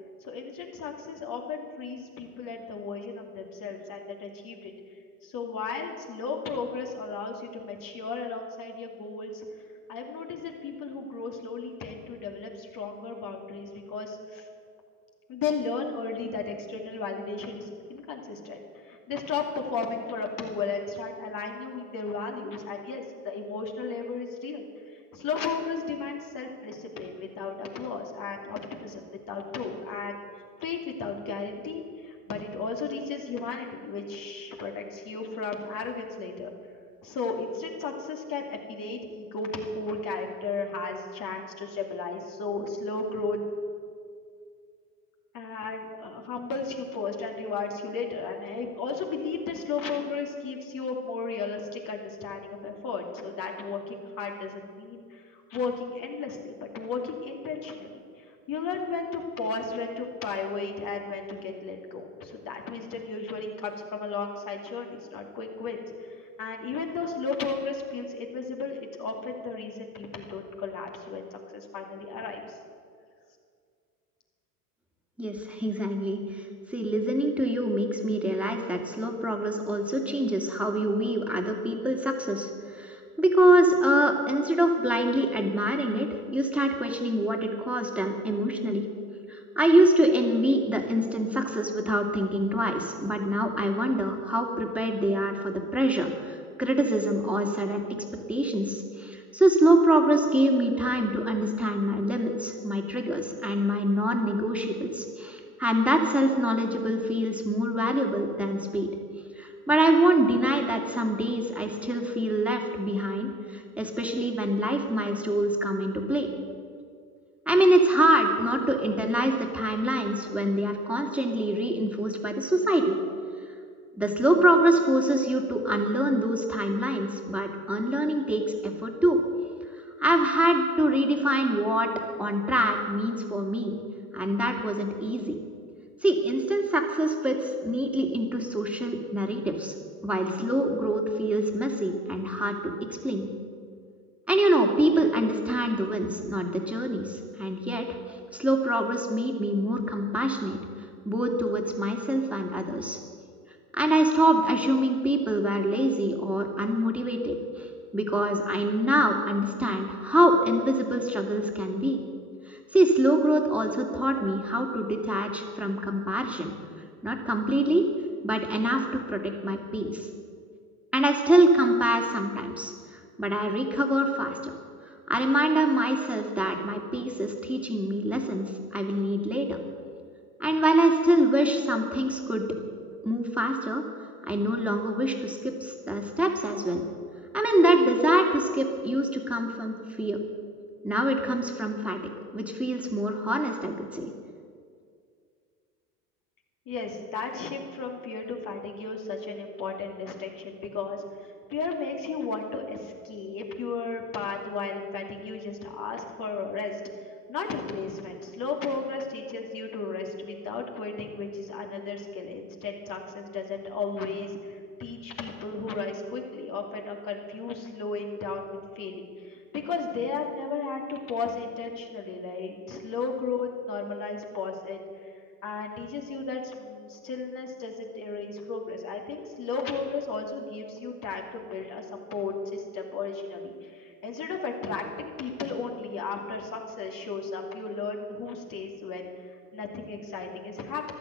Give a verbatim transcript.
So instant success often frees people at the version of themselves and that achieved it. So while slow progress allows you to mature alongside your goals, I've noticed that people who grow slowly tend to develop stronger boundaries because they learn early that external validation is inconsistent. They stop performing for approval and start aligning with their values. And yes, the emotional labor is real. Slow progress demands self discipline without applause, and optimism without proof, and faith without guarantee. But it also teaches humanity, which protects you from arrogance later. So, instant success can affiliate ego before character has chance to stabilize. So, slow growth and uh, humbles you first and rewards you later. And I also believe that slow progress gives you a more realistic understanding of effort, so that working hard doesn't mean working endlessly, but working intentionally. You learn when to pause, when to pivot, and when to get let go. So that wisdom usually comes from alongside journeys, not quick wins. And even though slow progress feels invisible, it's often the reason people don't collapse when success finally arrives. Yes, exactly. See, listening to you makes me realize that slow progress also changes how you view other people's success. Because uh, instead of blindly admiring it, you start questioning what it cost them emotionally. I used to envy the instant success without thinking twice, but now I wonder how prepared they are for the pressure, criticism, or sudden expectations. So, slow progress gave me time to understand my limits, my triggers, and my non negotiables. And that self knowledgeable feels more valuable than speed. But I won't deny that some days I still feel left behind, especially when life milestones come into play. I mean, it's hard not to internalize the timelines when they are constantly reinforced by the society. The slow progress forces you to unlearn those timelines, but unlearning takes effort too. I've had to redefine what on track means for me, and that wasn't easy. See, instant success fits neatly into social narratives, while slow growth feels messy and hard to explain. And you know, people understand the wins, not the journeys. And yet, slow progress made me more compassionate, both towards myself and others. And I stopped assuming people were lazy or unmotivated because I now understand how invisible struggles can be. See, slow growth also taught me how to detach from comparison, not completely, but enough to protect my peace. And I still compare sometimes, but I recover faster. I remind myself that my pace is teaching me lessons I will need later. And while I still wish some things could move faster, I no longer wish to skip s- the steps as well. I mean, that desire to skip used to come from fear. Now it comes from fatigue, which feels more honest, I could say. Yes, that shift from fear to fatigue is such an important distinction because fear makes you want to escape your path while fatigue just asks for rest, not replacement. Slow progress teaches you to rest without quitting, which is another skill. Instant success doesn't always teach people who rise quickly, often are confused slowing down with failing because they have never had to pause intentionally, right? Slow growth normalize pause it and teaches you that mm, stillness doesn't erase progress. I think slow progress also gives you time to build a support system originally. Instead of attracting people only after success shows up, you learn who stays when nothing exciting is happening.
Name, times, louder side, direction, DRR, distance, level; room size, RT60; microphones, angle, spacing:
voice 1, 0.2-4.7 5.2-9.4 9.9-14.5 15.3-30.2 30.6-36.5 37.0-43.4 45.3-72.6 196.7-201.1 201.5-225.1 225.4-240.8, left 4 dB, 45° left, 2 dB, 2.7 m, -34 dB
voice 2, 75.2-76.5 76.7-82.5 82.7-88.9 89.3-97.8 98.3-108.9 109.4-116.3 117.5-123.0 124.0-129.2 129.8-131.9 132.2-133.8 134.1-135.4 136.0-139.7 140.0-142.5 143.0-143.3 144.3-147.9 148.3-150.6 151.0-153.0 153.7-162.0 162.5-166.5 167.0-167.8 168.2-170.1 170.9-172.7 173.2-174.4 175.1-179.6 180.4-182.5 183.0-183.8 184.2-186.8 187.3-190.2 190.8-194.1, right 1 dB, 5° right, 2 dB, 2.5 m, -25 dB
14.5 x 12.0 x 8.0 m, 2.2 s
hypercardioid pair, 80°, 48 cm